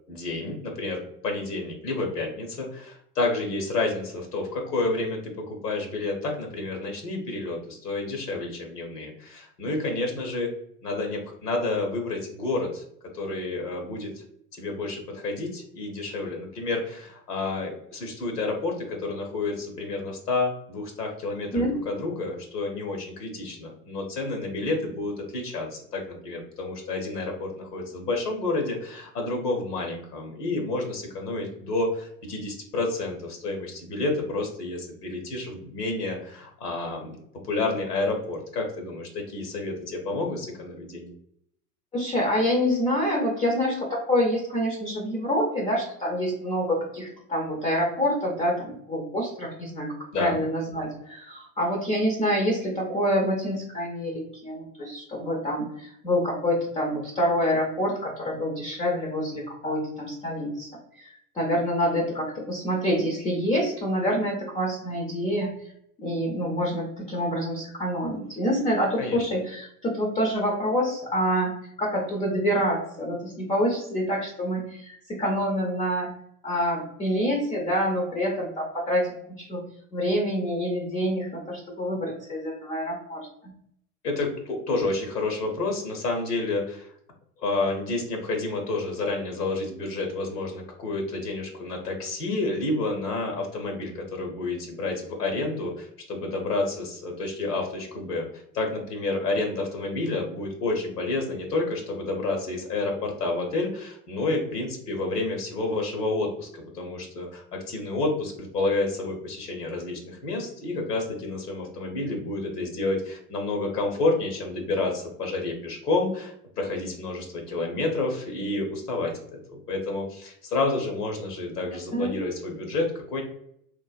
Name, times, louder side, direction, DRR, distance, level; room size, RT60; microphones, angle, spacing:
voice 1, 0.1-10.5 10.8-12.8 13.1-14.2 14.5-37.2 37.4-41.1 50.1-50.4 69.0-69.2 84.0-86.9 87.4-119.1 119.5-123.2, left 2 dB, 80° left, 2 dB, 0.8 m, -29 dB
voice 2, 41.9-49.9 50.2-60.7 61.0-65.5 66.0-76.1 76.4-79.6 79.9-83.5 121.9-122.1, equal, 10° left, -1 dB, 0.4 m, -27 dB
3.1 x 2.1 x 2.4 m, 0.71 s
figure-of-eight pair, 80°, 46 cm